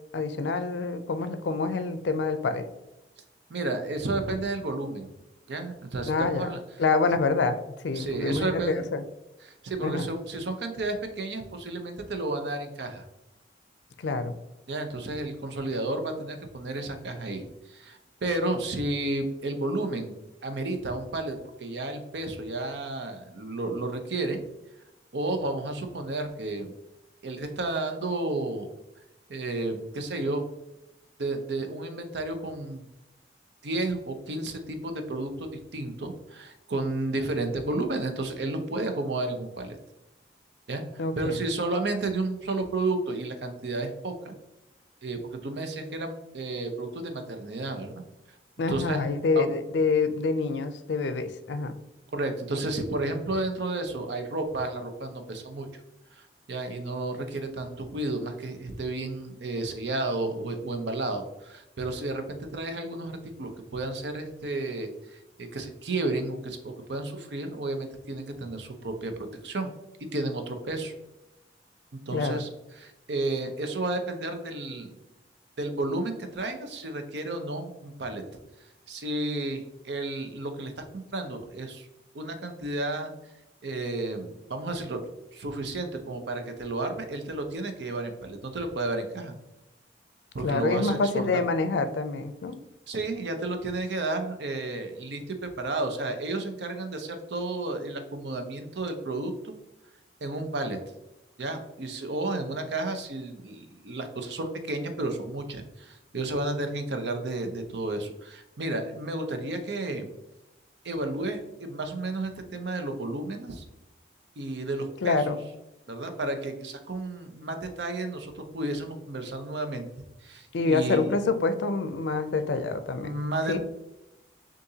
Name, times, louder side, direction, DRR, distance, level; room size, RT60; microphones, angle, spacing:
voice 1, 0.1-2.6 6.1-6.5 6.8-7.6 7.8-9.0 9.8-10.1 14.0-14.4 41.0-41.4 48.6-51.7 72.1-72.4 90.4-92.6 115.0-115.4 120.5-123.2 123.5-123.6, left 3 dB, 80° left, 11 dB, 0.4 m, -27 dB
voice 2, 3.5-5.1 5.5-6.6 7.9-8.8 9.4-13.0 14.7-20.1 20.4-24.4 25.1-26.7 27.2-28.7 29.3-30.5 31.2-32.8 33.6-39.8 40.7-44.3 45.0-48.0 48.7-49.1 49.4-49.5 52.1-55.7 56.1-69.1 69.4-69.7 70.1-70.9 72.1-72.5 72.8-74.9 75.6-78.2 78.9-81.9 82.1-83.1 83.6-85.0 85.3-89.3 90.3-91.4 92.9-99.5 100.2-100.8 101.4-110.1 110.8-113.6 114.4-115.2 115.9-119.9 120.2-121.1 123.0-123.6, right 2 dB, 75° right, 6 dB, 0.7 m, -32 dB
6.4 x 2.6 x 2.8 m, 0.93 s
head